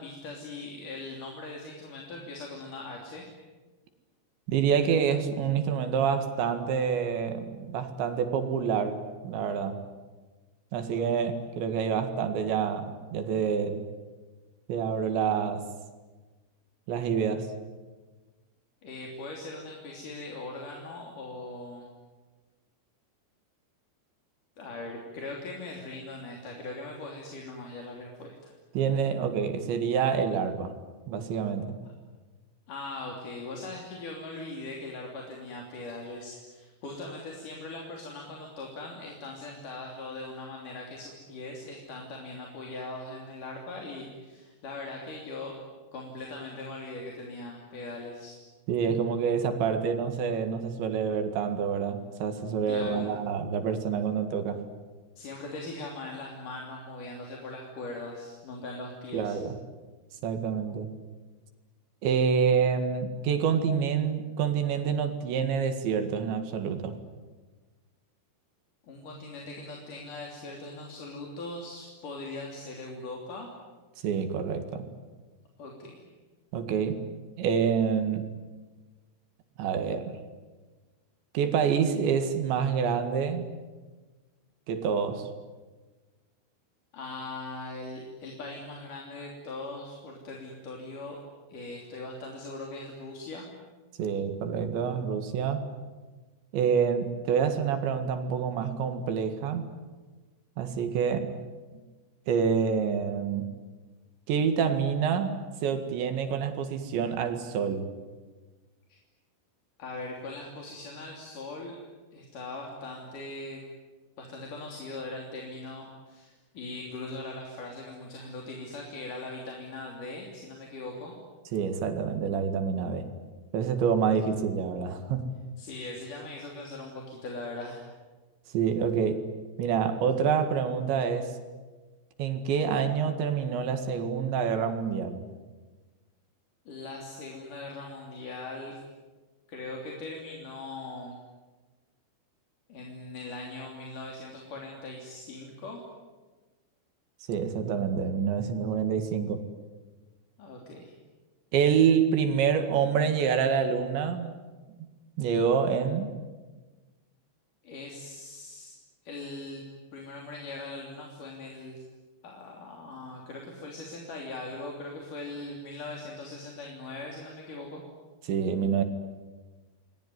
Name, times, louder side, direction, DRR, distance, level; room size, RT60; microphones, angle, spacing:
voice 1, 0.0-3.3 18.8-21.9 24.6-28.5 32.7-45.6 45.9-48.4 52.7-53.1 55.2-59.4 68.9-73.5 75.6-76.1 86.9-91.2 91.5-93.5 108.9-109.0 109.8-111.8 112.1-113.6 114.2-121.2 125.6-127.8 136.7-138.8 139.5-141.2 142.7-145.8 150.4-150.9 157.6-158.7 159.0-159.6 159.9-161.8 162.2-167.8, left 2 dB, 50° left, 0 dB, 4.3 m, -40 dB
voice 2, 4.5-9.8 10.7-13.8 14.7-15.7 16.9-17.5 28.7-30.7 31.1-31.8 48.7-54.6 59.1-59.6 60.2-60.9 62.0-67.0 74.0-74.8 76.5-77.0 77.4-78.3 79.6-80.1 81.3-83.5 84.7-85.3 94.0-95.7 96.5-99.7 100.6-101.3 102.3-103.5 104.3-107.9 121.5-123.1 123.5-125.2 128.5-129.2 129.6-131.4 132.2-135.2 147.3-149.4 151.5-154.4 155.2-156.1 168.2-168.8, right 7 dB, 75° right, 7 dB, 4.2 m, -27 dB
29.5 x 21.5 x 9.5 m, 1.3 s
omnidirectional pair, 5.3 m